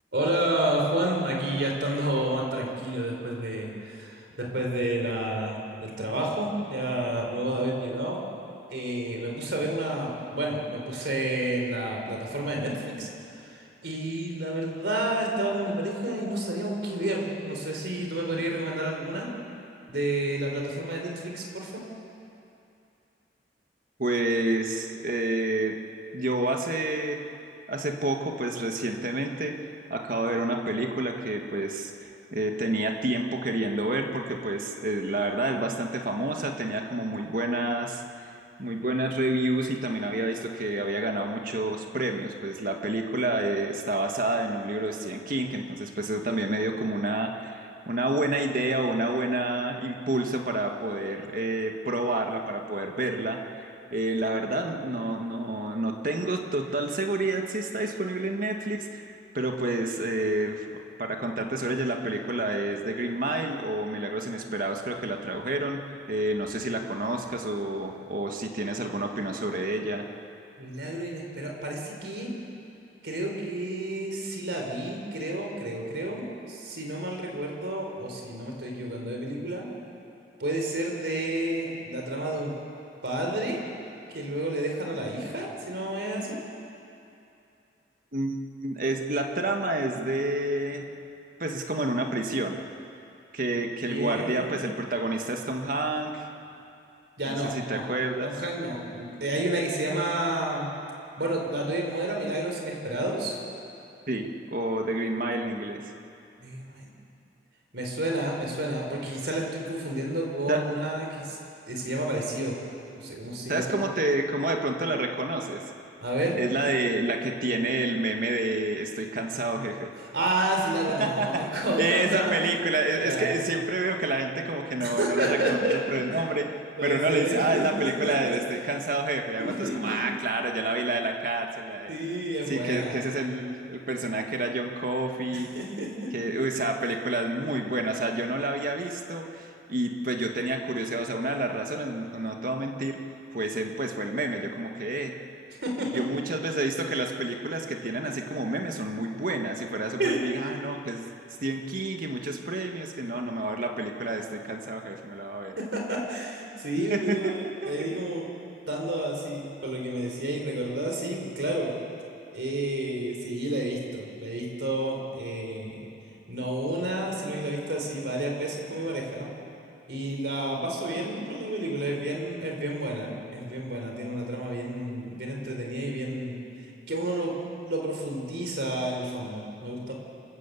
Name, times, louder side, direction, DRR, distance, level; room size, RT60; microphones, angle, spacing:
voice 1, 0.1-8.2 8.7-13.1 13.5-19.3 19.9-21.8 70.6-72.3 73.0-79.7 80.4-82.5 83.0-83.6 84.1-86.4 93.8-94.6 97.2-97.8 98.2-100.7 101.2-103.4 106.4-106.9 107.7-111.4 111.7-112.6 113.0-113.8 116.0-116.4 120.1-122.4 123.0-123.2 124.8-125.7 126.8-128.4 129.4-130.0 131.9-133.0 135.5-136.1 145.6-146.0 150.0-150.2 155.6-158.2 158.7-161.7 162.3-165.9 166.3-169.3 169.9-176.4 176.9-177.3 177.6-179.9, right 1 dB, 80° right, 1 dB, 4.4 m, -30 dB
voice 2, 24.0-25.8 26.1-27.2 27.7-38.3 38.6-60.7 61.0-65.8 66.1-70.1 88.1-90.9 91.4-92.6 93.3-96.3 97.2-98.3 104.1-105.9 110.5-110.6 113.5-115.6 116.4-119.9 121.0-126.5 126.8-131.9 132.5-135.5 136.1-145.1 145.8-151.1 151.4-155.6 156.9-157.3 157.6-158.0, right 2 dB, 50° right, 4 dB, 1.7 m, -29 dB
28.0 x 14.0 x 8.3 m, 2.7 s
head